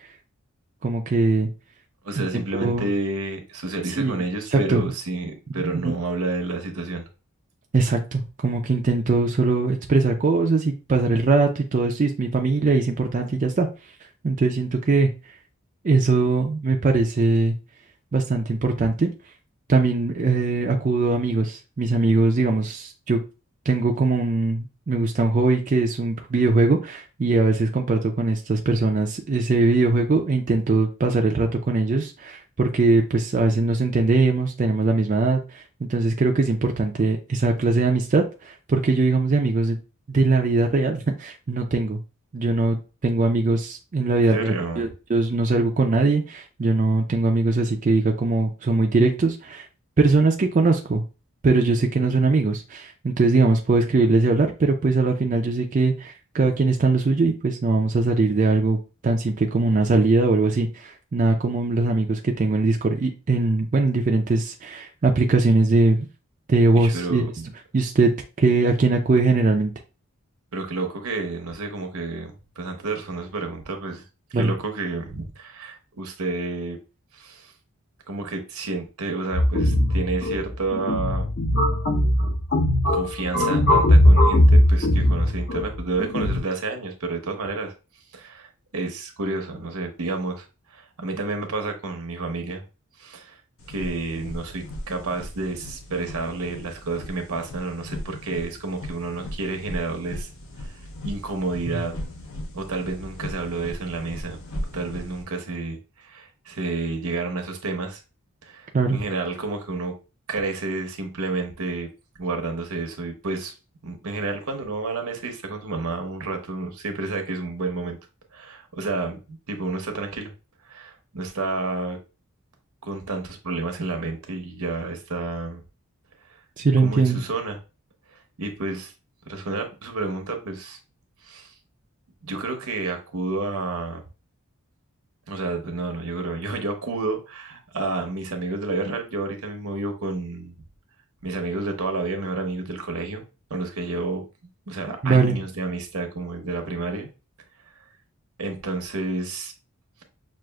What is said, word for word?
Como que O sea, de pronto, simplemente socializa con sí, ellos, pero exacto, sí, pero no habla de la situación. exacto, como que intento solo expresar cosas y pasar el rato y todo esto y es mi familia y es importante y ya está. Entonces siento que eso me parece bastante importante. También eh, acudo a amigos. Mis amigos, digamos, yo tengo como un, me gusta un hobby que es un videojuego y a veces comparto con estas personas ese videojuego e intento pasar el rato con ellos porque pues a veces nos entendemos, tenemos la misma edad. Entonces creo que es importante esa clase de amistad porque yo, digamos, de amigos de, de la vida real no tengo. Yo no tengo amigos en la ¿En vida real. Yo, serio? yo no salgo con nadie. Yo no tengo amigos así que diga como son muy directos. Personas que conozco, pero yo sé que no son amigos. Entonces, digamos, puedo escribirles y hablar, pero pues a la final yo sé que cada quien está en lo suyo y pues no vamos a salir de algo tan simple como una salida o algo así. Nada como los amigos que tengo en Discord y en, bueno, en diferentes aplicaciones de, de Uy, voz y pero, esto. ¿Y usted qué, a quién acude generalmente? pero qué loco que, no sé, como que, pues antes de responder su pregunta, pues qué Vale. loco que usted como que siente, o sea, pues tiene cierta confianza, anda con gente pues que conoce internet, pues debe conocer de hace años, pero de todas maneras es curioso, no sé, digamos, a mí también me pasa con mi familia que no soy capaz de expresarle las cosas que me pasan o no sé por qué, es como que uno no quiere generarles incomodidad o tal vez nunca se habló de eso en la mesa, o tal vez nunca se, se llegaron a esos temas. En Claro, general como que uno crece simplemente guardándose eso y pues en general cuando uno va a la mesa y está con su mamá un rato, uno siempre sabe que es un buen momento. O sea, tipo uno está tranquilo, no está con tantos problemas en la mente y ya está sí lo como en su entiendo. zona. Y pues, responder a su pregunta, pues yo creo que acudo a... O sea, pues no, no, yo creo, yo, yo acudo a mis amigos de la vida real. Yo ahorita mismo vivo con mis amigos de toda la vida, mejor amigos del colegio, con los que llevo, o sea, Vale. años de amistad como desde la primaria. Entonces,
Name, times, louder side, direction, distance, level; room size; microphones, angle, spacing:
voice 1, 0.8-1.5 2.2-2.9 3.9-4.2 4.5-4.9 5.6-5.8 7.7-13.7 14.2-15.1 15.8-17.6 18.1-19.1 19.7-23.2 23.7-35.6 35.9-39.8 40.1-42.0 42.3-49.6 50.0-51.0 51.4-58.8 59.0-66.1 66.5-68.1 68.4-69.7 74.3-74.5 108.7-109.0 126.6-127.2 145.0-145.4, right 3 dB, 35° right, 0.4 m, -21 dB
voice 2, 2.0-7.0 44.3-44.9 66.7-67.3 70.5-74.0 74.3-76.8 77.1-77.5 78.1-81.3 82.9-87.7 88.1-90.5 90.7-92.6 93.0-93.3 93.7-100.3 100.6-100.7 101.0-101.9 102.5-104.4 104.7-108.0 108.4-109.9 110.3-111.9 112.2-113.5 113.8-118.0 118.3-120.3 120.7-122.0 122.8-125.6 126.8-127.6 128.4-128.9 129.3-130.8 131.2-131.5 132.2-134.0 135.3-140.5 141.2-143.2 143.5-144.2 144.7-147.1 148.4-149.5, right 3 dB, 80° right, 0.8 m, -30 dB
sound 1, 79.3-86.4, left 1 dB, 45° left, 0.7 m, -19 dB
sound 2, 93.6-105.2, left 1 dB, 70° left, 1.0 m, -37 dB
6.1 x 2.4 x 2.3 m
head